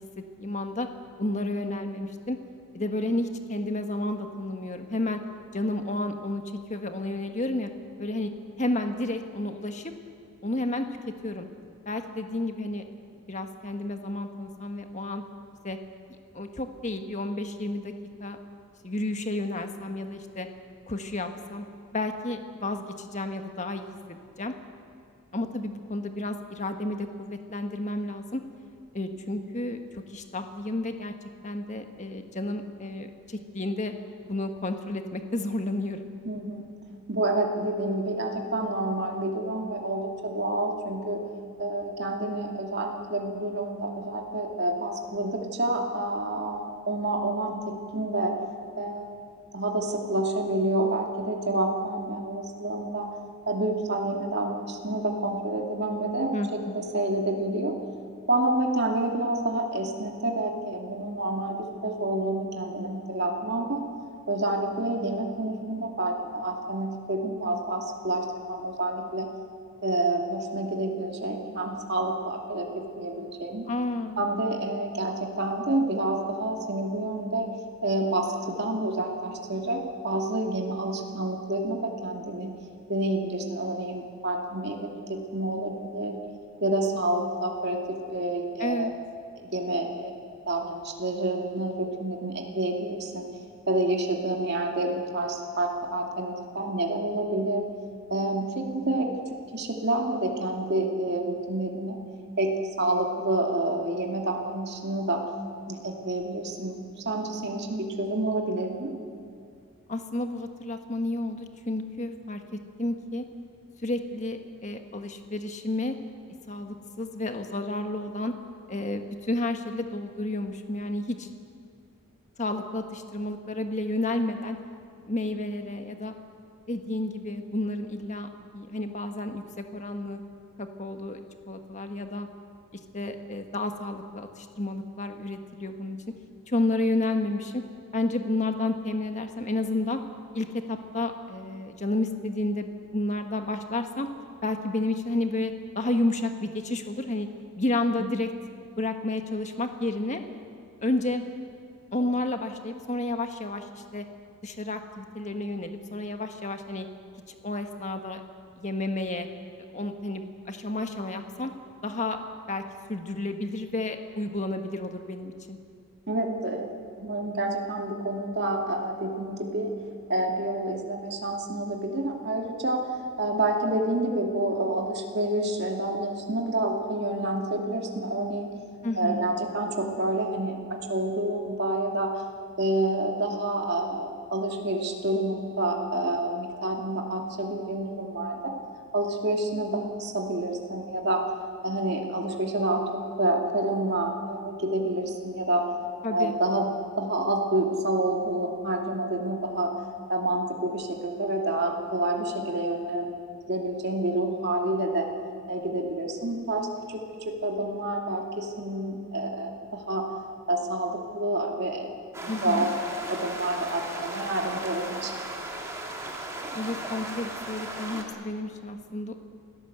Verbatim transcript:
hissettiğim anda bunlara yönelmemiştim. Bir de, böyle, hani, hiç kendime zaman da tanımıyorum. Hemen canım o an onu çekiyor ve ona yöneliyorum ya, böyle, hani, hemen direkt ona ulaşıp onu hemen tüketiyorum. Belki dediğin gibi, hani, biraz kendime zaman tanısam ve o an, işte, o çok değil, bir on beş yirmi dakika, işte, yürüyüşe yönelsem ya da, işte, koşu yapsam belki vazgeçeceğim ya da daha iyi hissedeceğim. Ama tabii bu konuda biraz irademi de kuvvetlendirmem lazım. Eee, çünkü çok iştahlıyım ve gerçekten de, eee, canım, eee, çektiğinde bunu kontrol etmekte zorlanıyorum. Hı hı. Bu evet, dediğin gibi gerçekten normal bir durum ve oldukça doğal çünkü, eee, kendini özellikle bu durumda özellikle, eee, baskıladıkça, aaa, ona olan tepkin de, eee, daha da sıklaşabiliyor. Belki de cevap verme olasılığında ve duygusal yeme davranışını da kontrol edememede bu Hı hı. şekilde seyredebiliyor. Bu anlamda kendini biraz daha esneterek, eee, bunun normal bir süreç olduğunu kendine hatırlatman ve özellikle yemek konusunda belki de alternatiflerini biraz daha sıklaştırman, özellikle, eee, hoşuna gidebilecek hem sağlıklı aperatif diyebileceğimiz A! hem de, eee, gerçekten de biraz daha seni bu yönde, eee, baskıdan uzaklaştıracak bazı yeme alışkanlıklarına da kendini deneyebilirsin. Örneğin farklı meyve tüketimi olabilir ya da sağlıklı aperatif, eee, Evet. yeme, eee, davranışlarını rutinlerine ekleyebilirsin ya da yaşadığın yerde bu tarz farklı alternatifler neler olabilir? Eee, bu şekilde küçük keşiflerle de kendi, eee, rutinlerine ek sağlıklı, ııı, yeme davranışını da ekleyebilirsin. Bu sence senin için bir çözüm olabilir mi? Aslında bu hatırlatman iyi oldu çünkü fark ettim ki sürekli, eee, alışverişimi, eee, sağlıksız ve o zararlı olan, eee, bütün her şeyle dolduruyormuşum. Yani hiç sağlıklı atıştırmalıklara bile yönelmeden meyvelere ya da dediğin gibi bunların illa, hani, bazen yüksek oranlı kakaolu çikolatalar ya da, işte, eee, daha sağlıklı atıştırmalıklar üretiliyor bunun için. Hiç onlara yönelmemişim. Bence bunlardan temin edersem en azından ilk etapta, eee, canım istediğinde bunlardan başlarsam belki benim için, hani, böyle, daha yumuşak bir geçiş olur. Hani, bir anda direkt bırakmaya çalışmak yerine önce onlarla başlayıp sonra yavaş yavaş, işte, dışarı aktivitelerine yönelip sonra yavaş yavaş, hani, hiç o esnada yememeye, onu, hani, aşama aşama yapsam daha belki sürdürülebilir ve uygulanabilir olur benim için. Evet, eee, umarım gerçekten bu konuda, aaa, dediğin gibi, eee, bir yol izleme şansın olabilir. Ayrıca, eee, belki dediğin gibi bu, ııı, alışveriş, eee, davranışını biraz daha yönlendirebilirsin. Örneğin, Hı eee, hı. gerçekten çok böyle, hani, aç olduğunda ya da, eee, daha, aaa, alışveriş durumunda, eee, miktarını da artırabildiğin durumlarda alışverişini daha kısabilirsin ya da, hani, alışverişe daha tok ve karınla, eee, gidebilirsin ya da, eee, Tabii. daha daha az duygusal olduğu harcamalarını daha, eee, mantıklı bir şekilde ve daha kolay bir şekilde yönlendirebileceğin bir ruh hâliyle de, eee, gidebilirsin. Bu tarz küçük küçük adımlar belki senin, eee, daha, eee, sağlıklı ve Hı hı. doğal adımlar atmana yardımcı olabilir. Evet, ben çok benim için aslında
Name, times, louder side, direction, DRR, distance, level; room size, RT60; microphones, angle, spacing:
voice 1, 0.4-0.9 1.2-2.4 2.7-5.2 5.5-6.4 6.7-7.7 8.0-8.3 8.6-9.9 10.4-10.8 11.2-11.5 11.9-12.8 13.2-15.2 15.6-15.8 16.3-17.9 18.2-18.4 18.8-20.5 20.9-21.6 21.9-24.5 25.3-28.4 28.9-31.1 31.4-33.9 34.2-36.0 56.3-56.8 73.7-74.2 88.6-88.9 109.9-112.4 112.8-113.2 113.8-115.9 116.5-118.3 118.7-121.3 122.4-124.6 125.1-126.1 126.7-128.3 128.5-130.2 130.6-132.3 132.9-136.0 136.5-137.6 137.9-140.0 140.3-144.1 144.4-147.3 147.6-148.3 148.8-150.2 150.8-151.2 151.9-154.0 154.4-156.9 157.4-158.2 158.6-159.3 159.7-161.5 161.8-162.2 162.5-162.6 162.9-165.6 178.8-179.3 196.0-196.3 212.3-212.7 216.5-219.2, left 2 dB, 35° left, 6 dB, 1.4 m, -31 dB
voice 2, 36.2-36.6 37.1-41.2 41.6-48.4 48.8-49.1 49.5-53.1 53.5-57.8 58.3-63.8 64.3-69.3 69.8-72.7 73.0-73.7 74.2-77.5 77.8-82.5 82.9-86.1 86.6-88.9 89.4-90.1 90.5-93.3 93.7-97.6 98.1-99.1 99.5-102.0 102.4-102.5 102.8-105.2 105.7-108.9 166.1-166.7 167.0-169.7 170.1-172.9 173.2-178.5 179.0-182.2 182.6-188.6 188.9-191.2 191.6-195.7 196.1-196.7 197.0-199.7 200.1-205.1 205.5-210.1 210.5-212.7 213.1-215.1, right 1 dB, 50° right, 2 dB, 2.5 m, -28 dB
sound 1, 212.1-218.0, right 1 dB, 15° right, 2.5 m, -36 dB
27.5 x 17.0 x 8.0 m, 2.4 s
head